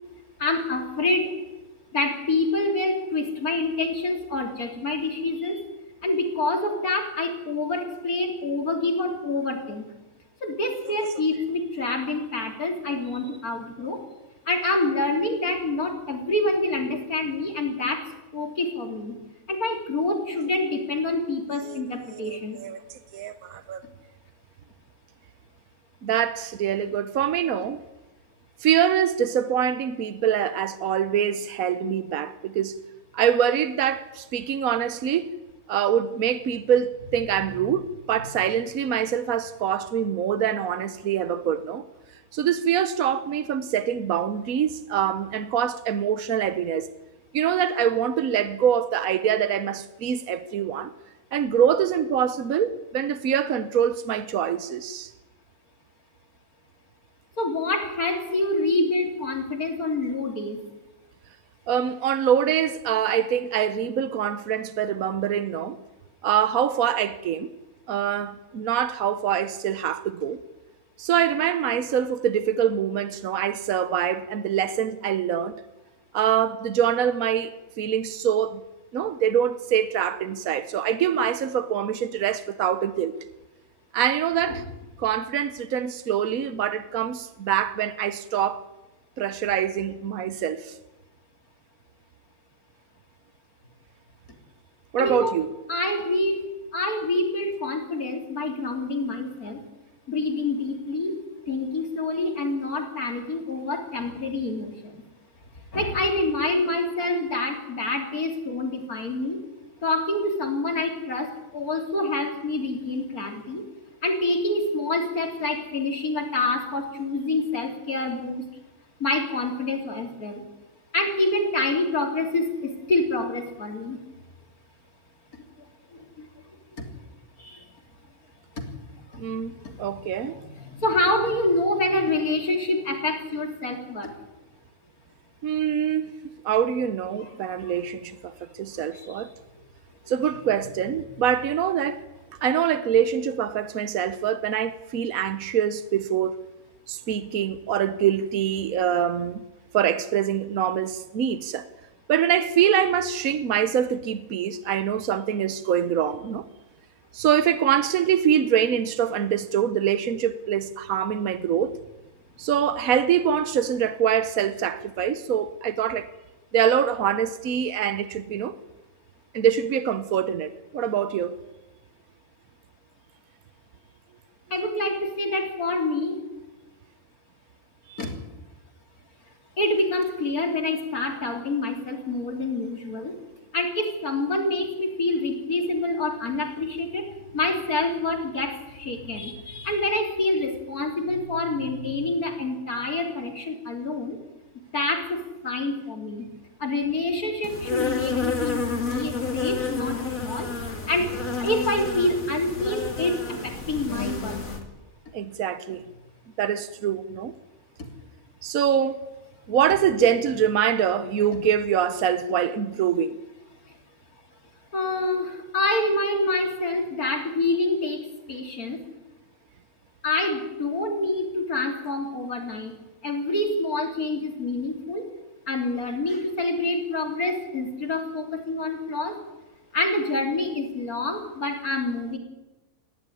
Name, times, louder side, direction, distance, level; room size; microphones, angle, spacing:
voice 1, 0.4-1.3 1.9-5.6 6.0-9.9 10.4-14.0 14.5-18.0 18.3-19.2 19.5-22.6 57.4-60.6 84.5-84.6 95.0-95.4 95.7-96.4 96.7-99.6 100.1-101.2 101.5-104.9 105.7-109.4 109.8-113.6 114.0-118.4 119.0-120.4 120.9-124.0 126.2-126.3 126.8-126.9 127.4-127.6 128.6-128.7 129.1-129.2 129.6-129.8 130.3-134.1 137.2-137.6 138.9-139.2 174.5-176.2 178.0-178.1 179.6-183.1 183.5-187.1 187.3-194.2 194.7-196.3 196.6-198.6 198.9-200.5 200.9-201.1 201.4-204.4 214.7-218.8 220.0-222.7 223.0-225.1 225.5-229.2 229.7-232.2, left 2 dB, 85° left, 3.6 m, -26 dB
voice 2, 21.6-22.8 23.1-23.8 26.0-27.8 28.6-32.8 33.1-35.4 35.7-41.8 42.3-46.9 47.3-50.9 51.3-55.1 61.7-65.8 66.2-67.5 67.9-70.4 71.0-75.6 76.1-78.6 78.9-83.1 83.9-84.7 85.0-88.7 89.2-90.8 94.9-95.5 129.2-129.5 129.8-130.4 135.4-136.1 136.4-139.3 140.1-142.0 142.4-146.4 146.9-149.4 149.7-151.7 152.1-156.5 157.1-161.8 162.4-166.1 166.5-168.5 169.3-171.4 177.9-178.0 205.1-205.8 206.4-207.3 208.4-209.1 209.5-213.2, right 9 dB, 75° right, 1.3 m, -24 dB
Insect, 197.4-204.6, left 4 dB, 70° left, 2.8 m, -30 dB
18.5 x 15.5 x 9.8 m
omnidirectional pair, 1.5 m